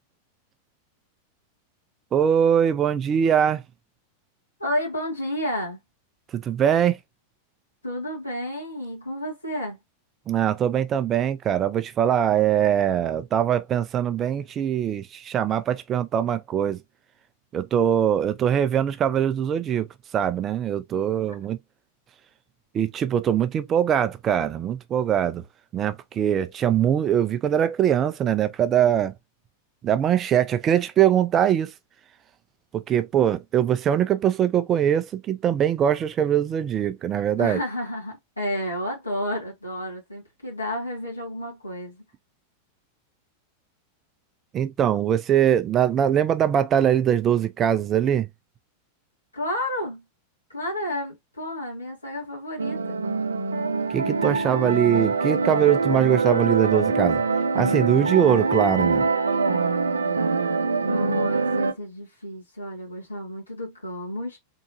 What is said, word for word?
Oi, bom dia. Oi, bom dia. Tudo bem? Tudo bem? E com você? Ah, tô bem também, cara. Eu vou te falar, é... eu tava pensando bem em te, te chamar pra te perguntar uma coisa. Eu tô, eu tô revendo os Cavaleiros do Zodíaco, tu sabe, né? Eu tô muito e tipo, eu tô muito empolgado, cara, muito empolgado, né? Porque tinha muito, eu vi quando era criança, né, na época da da Manchete. Eu queria te perguntar isso, porque, pô, eu você é a única pessoa que eu conheço que também gosta dos Cavaleiros do Zodíaco, não é verdade? É, eu adoro, adoro. Sempre que dá, eu revejo alguma coisa. Então, você na- na- lembra da batalha ali das doze casas ali? Claro, claro, é, porra, a minha saga favorita. O que que tu achava ali? Que cavaleiro tu mais gostava ali das doze casas? Assim, do de ouro, claro, né? Vamos, esse é difícil. Olha, eu gostava muito do Camus.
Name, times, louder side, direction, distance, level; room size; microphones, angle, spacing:
voice 1, 2.1-3.6 6.3-7.0 10.3-16.8 17.5-19.9 20.1-21.6 22.7-25.4 25.7-29.1 29.8-31.7 32.7-37.6 44.5-48.3 53.9-57.2 57.5-59.1, right 9 dB, 30° right, 0.6 m, -22 dB
voice 2, 4.6-5.8 7.8-9.8 37.4-42.0 49.3-50.0 50.5-53.0 60.8-64.4, left 1 dB, 80° left, 2.2 m, -31 dB
sound 1, 52.6-61.7, right 4 dB, 75° right, 0.5 m, -24 dB
3.9 x 3.7 x 2.8 m
figure-of-eight pair, 90°, 0 cm